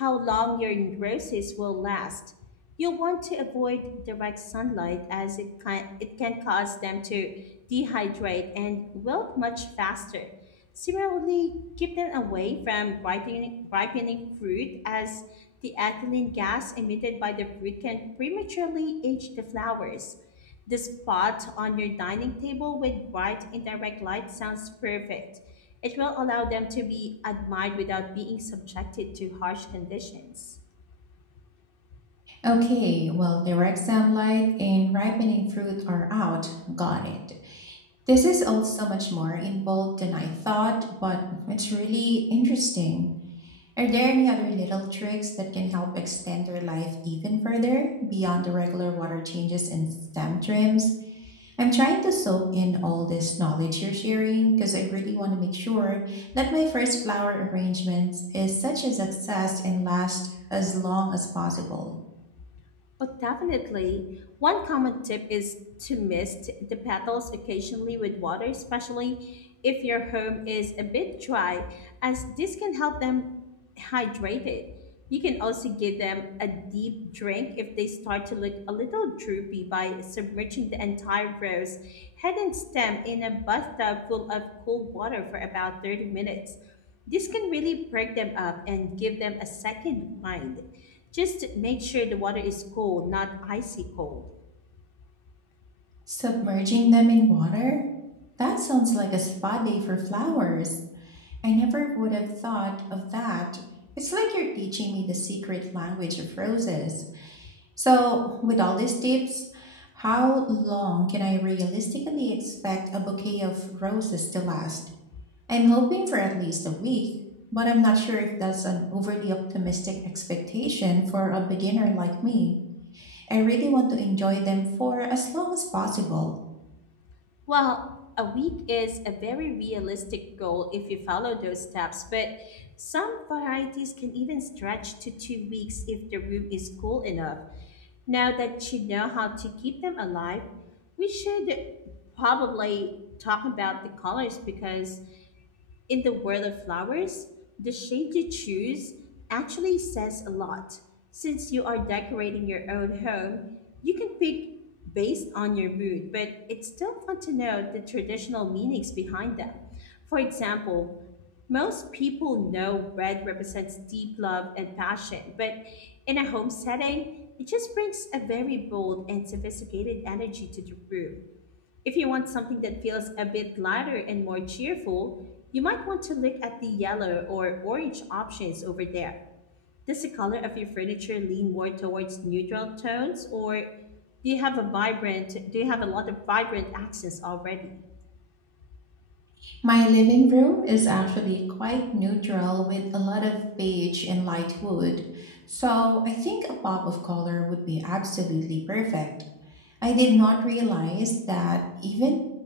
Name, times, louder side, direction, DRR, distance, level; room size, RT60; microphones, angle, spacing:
voice 1, 0.0-2.2 2.8-7.3 7.7-10.3 10.8-11.5 11.8-15.2 15.6-20.1 20.7-25.2 25.8-30.5 63.0-64.0 64.4-65.5 65.8-73.2 73.8-74.6 75.1-86.4 87.1-90.6 91.1-94.2 127.5-127.8 128.2-137.4 138.1-140.4 141.0-141.6 142.2-142.9 143.2-144.9 145.9-147.2 147.6-148.9 149.3-150.6 151.2-153.4 153.8-154.4 155.0-156.3 156.8-159.5 159.8-160.9 161.5-167.1 167.5-171.1 171.9-175.1 175.5-179.1 179.9-183.7 184.2-187.6, left 6 dB, 60° left, 9 dB, 0.8 m, -29 dB
voice 2, 32.3-37.1 37.4-37.8 38.1-40.7 41.0-41.2 41.5-43.1 43.4-49.8 50.1-50.9 51.2-60.2 60.5-61.9 96.1-97.9 98.4-100.7 101.1-103.6 104.0-114.8 115.5-117.1 117.5-122.5 122.9-126.3 189.4-199.1 199.8-202.1, equal, 5° right, -1 dB, 1.6 m, -25 dB
15.5 x 5.4 x 2.8 m, 0.90 s
omnidirectional pair, 1.2 m